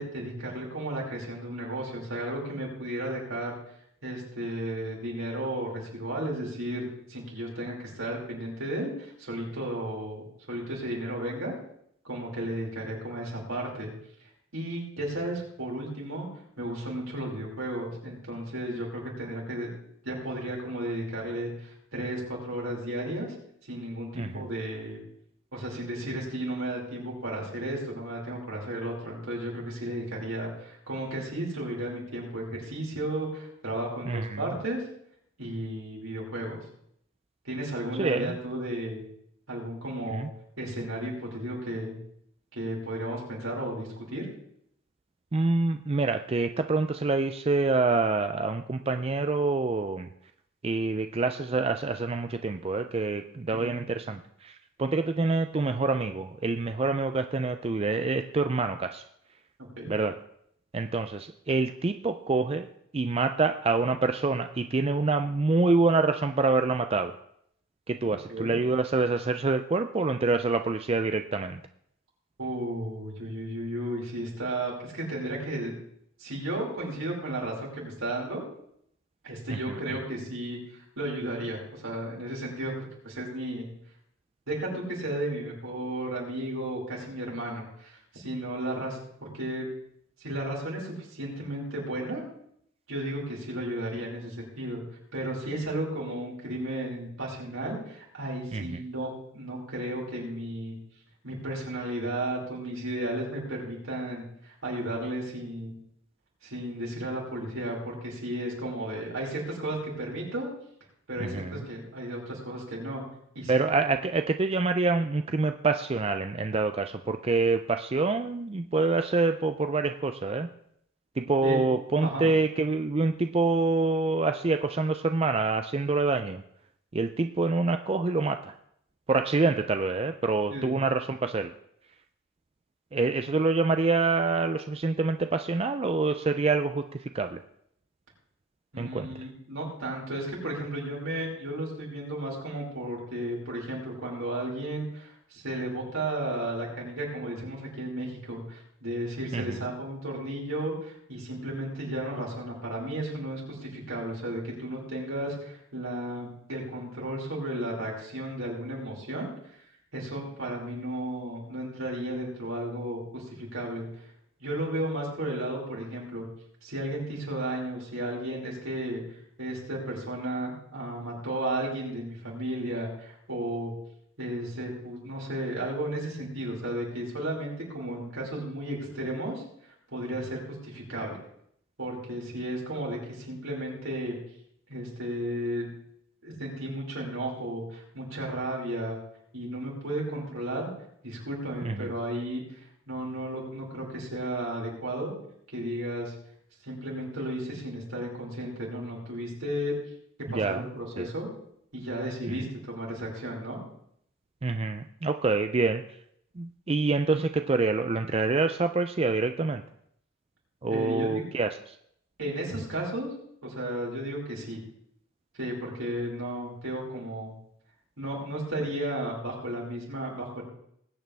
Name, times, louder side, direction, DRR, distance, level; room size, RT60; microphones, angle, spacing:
voice 1, 0.0-3.5 4.0-11.5 12.0-13.9 14.5-16.3 16.6-19.7 20.0-23.3 23.6-25.0 25.5-34.8 35.4-36.6 37.4-39.1 39.5-40.3 40.6-42.0 42.5-44.2 53.5-53.8 59.8-59.9 68.0-68.6 72.4-75.7 76.2-78.4 79.2-83.7 84.5-89.7 90.2-92.2 92.9-94.8 95.1-100.8 101.2-105.8 106.4-110.5 111.1-113.0 113.4-113.8 121.4-121.6 122.0-122.3 130.5-130.8 138.7-159.6 159.9-163.9 164.4-166.3 166.6-169.0 169.4-173.7 174.2-179.4 179.9-181.2 181.8-184.2 184.7-185.7 186.2-189.0 189.3-190.7 191.0-192.4 192.9-195.1 195.5-196.1 196.6-199.7 200.3-201.3 201.7-203.6 210.7-211.3 212.2-213.1 213.4-214.6 215.3-217.3 218.0-220.4, right 1 dB, 85° right, -4 dB, 5.4 m, -34 dB
voice 2, 34.1-34.4 38.0-38.3 40.1-40.3 45.3-50.1 50.6-54.5 54.8-59.0 59.9-60.1 60.7-62.7 62.9-67.1 67.9-71.6 79.5-79.6 98.5-98.8 111.2-111.6 113.5-120.5 121.2-126.4 126.9-128.5 129.1-131.5 132.9-136.8 137.1-137.4 138.8-139.1 149.3-149.6 191.6-191.9 200.4-200.6 201.0-201.1 202.3-202.4 204.4-205.8 206.4-209.6 210.6-211.5, right 3 dB, 30° right, 8 dB, 0.4 m, -26 dB
20.0 x 9.2 x 3.4 m, 0.69 s
head